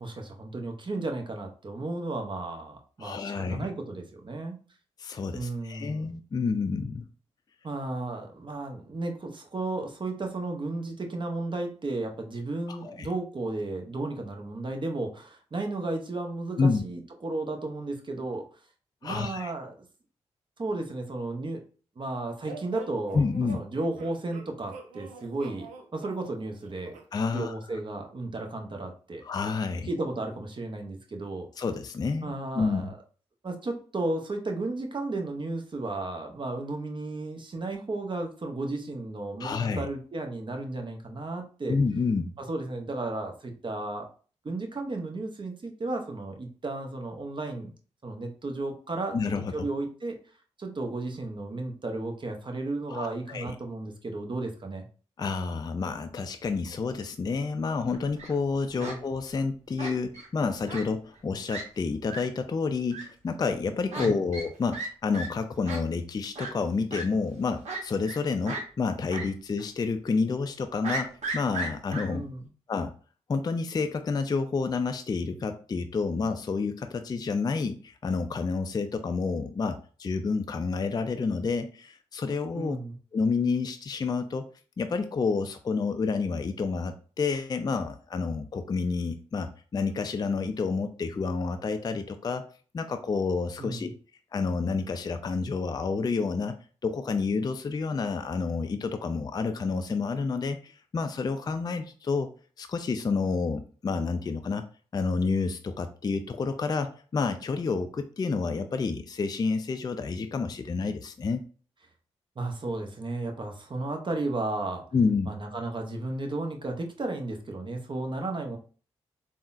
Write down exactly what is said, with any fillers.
もしかしたらほんとに起きるんじゃないかなって思うのは、まあまあ、仕はい。方ないことですよね。うーそうですね。ん。うんうん。まあまあ、ね、こそこそういったその軍事的な問題って、やっぱ自分はい。どうこうでどうにかなる問題でもないのが一番うん。難しいところだと思うんですけど、はい。まあ、そうですね、そのニュまあ、最近だと、ま、うんうん。その情報戦とかってすごい、ま、それこそニュースで情報ああ。戦がうんたらかんたらってはい。聞いたことあるかもしれないんですけど、そうですね。うん。まあ、ま、ちょっとそういった軍事関連のニュースは、まあ、鵜呑みにしない方が、そのご自身のメンはい。タルケアになるんじゃないかなっうんて、うん。ま、そうですね、だからそういった軍事関連のニュースについては、その一旦そのオンライン、そのネット上からちょっと距離なるほど。を置いて、ちょっとご自身のメンタルをケアされるのがいいかはい。なと思うんですけど、どうですかね？ああ、まあ、確かにそうですね。まあ、ほんとにこう情報戦っていう、まあ、先ほどおっしゃっていただいた通り、なんかやっぱりこう、ま、あの、過去の歴史とかを見ても、ま、それぞれの、まあ、対立してる国同士とかが、まあ、あの、うん。ま、ほんとに正確な情報を流しているかっていうと、まあ、そういう形じゃない、あの、可能性とかも、ま、十分考えられるので、それをうん。鵜呑みにしてしまうと、やっぱりこう、そこの裏には意図があって、まあ、あの、国民に、ま、何かしらの意図を持って不安を与えたりとか、なんかこう少し、うん。あの、何かしら感情を煽るような、どこかに誘導するような、あの、意図とかもある可能性もあるので、まあ、それを考えると、少しその、まあ、なんていうのかな、あの、ニュースとかっていうところから、まあ、距離を置くっていうのはやっぱり精神衛生上大事かもしれないですね。ま、そうですね。やっぱそのあたりは、ま、うん。なかなか自分でどうにかできたらいいんですけどね、そうならないも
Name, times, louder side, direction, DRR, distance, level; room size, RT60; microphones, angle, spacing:
voice 1, 0.0-4.6 5.3-6.1 7.6-18.4 19.0-19.9 20.6-21.6 22.0-23.2 23.5-27.0 27.3-29.2 29.8-31.5 32.2-33.0 33.4-41.8 42.4-44.1 44.4-47.7 48.0-49.2 49.5-50.2 50.6-54.9 58.7-59.0 64.0-64.1 72.1-72.5 82.5-83.0 93.6-93.9 112.4-114.8 115.3-118.6, right 2 dB, 40° right, 4 dB, 0.7 m, -34 dB
voice 2, 3.0-3.6 5.0-7.1 12.7-13.1 16.6-16.8 19.0-19.5 23.1-23.6 27.1-27.6 29.2-29.9 31.6-32.9 39.4-39.9 41.7-42.3 49.1-49.7 52.9-53.5 55.2-72.2 72.7-72.9 73.3-82.8 83.1-84.5 84.8-92.5 92.7-93.9 94.3-96.6 96.8-102.3 102.6-104.7 104.9-111.4 114.9-115.3, left 4 dB, 35° left, 7 dB, 0.3 m, -29 dB
sound 1, 22.5-27.3, right 4 dB, 85° right, 0.5 m, -45 dB
Fowl, 57.9-58.3 58.8-59.0 59.8-60.3 60.7-60.8 61.1-61.2 61.5-61.6 62.1-62.2 62.9-63.0 63.9-64.1 64.3-64.5 64.7-64.9 65.1-65.3 65.7-65.8 66.4-66.5 66.9-67.0 67.6-68.2 68.5-68.6 69.1-69.3 69.6-69.7 70.8-72.0, right 2 dB, 65° right, 1.0 m, -34 dB
3.6 x 2.1 x 2.5 m, 0.40 s
supercardioid pair, 45°, 12 cm